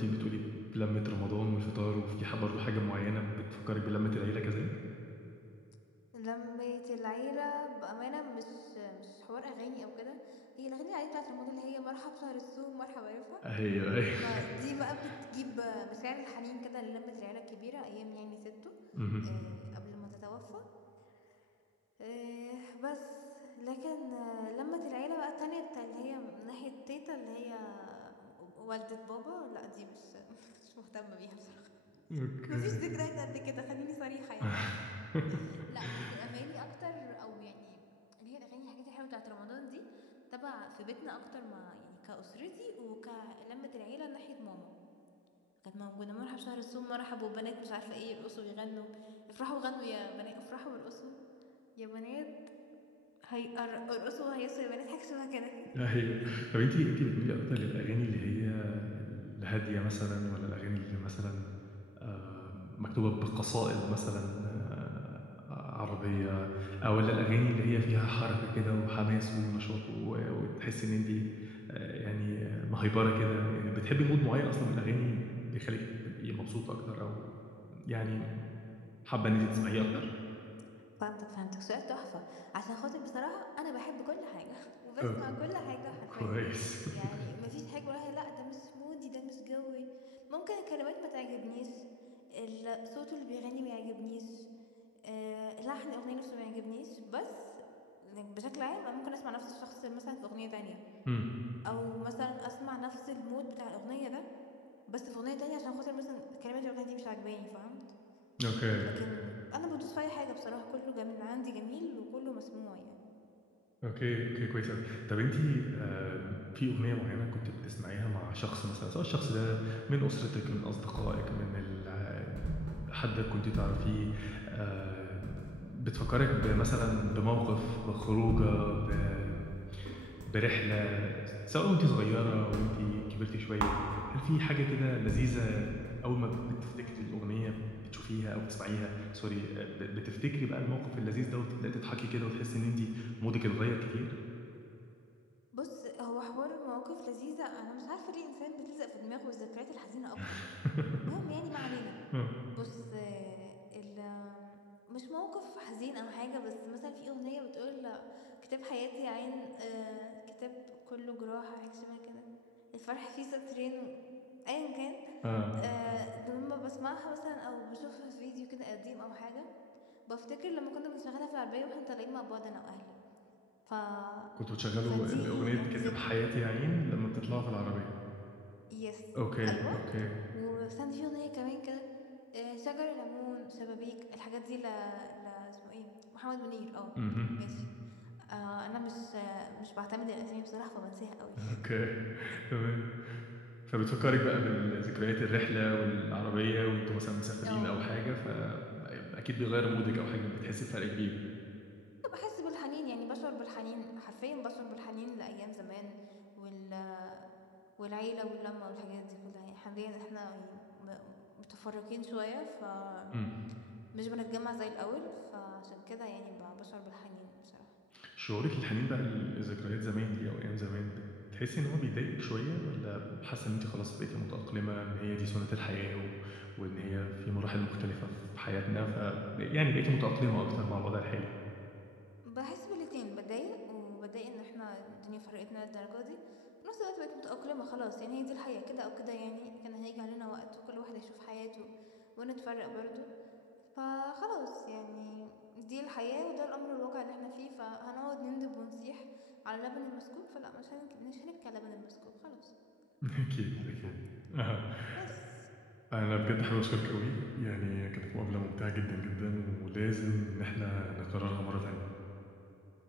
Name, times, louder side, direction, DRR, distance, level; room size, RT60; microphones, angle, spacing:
voice 1, 0.0-4.7 13.4-14.4 18.9-19.3 32.1-32.8 34.4-34.8 35.1-35.3 35.8-36.2 55.7-61.5 62.0-77.3 77.7-78.5 79.1-80.1 85.0-85.2 86.1-87.3 101.1-101.3 108.4-108.9 113.8-133.8 134.1-144.1 150.2-151.0 151.5-151.8 152.1-152.3 165.2-165.5 174.4-177.9 179.1-180.1 187.0-187.3 191.4-193.2 193.7-201.1 213.1-213.3 217.9-221.0 221.3-231.3 253.0-254.0 254.3-255.0 255.9-261.8, left 1 dB, 5° left, 0 dB, 0.4 m, -34 dB
voice 2, 6.1-13.4 14.2-18.7 19.2-20.6 22.0-31.6 32.5-34.6 35.7-37.8 38.2-39.8 40.3-44.7 45.6-51.2 51.8-52.3 53.2-55.7 66.1-66.5 79.5-80.0 81.0-86.4 86.9-91.8 92.3-94.5 95.0-97.3 98.0-100.8 101.6-104.3 104.9-107.8 108.7-113.0 136.7-137.2 145.5-150.4 151.0-152.0 152.5-154.6 154.9-162.3 162.7-164.0 164.4-165.2 165.6-169.5 170.1-172.9 173.7-174.3 174.9-176.1 178.7-179.0 179.4-179.8 180.3-181.9 182.3-187.0 187.4-187.6 188.3-191.6 197.4-197.8 202.1-206.0 206.4-207.2 207.8-213.2 213.9-217.7 232.2-236.2 236.6-241.7 242.2-243.1 243.8-252.5 253.6-254.0 254.9-255.2, left 5 dB, 70° left, 9 dB, 0.4 m, -42 dB
sound 1, 120.4-121.6 121.9-122.0 122.3-130.9 131.3-132.1 132.4-134.4 134.8-134.9 135.1-139.2, right 1 dB, 50° right, 0.7 m, -39 dB
7.3 x 6.3 x 3.4 m, 2.8 s
head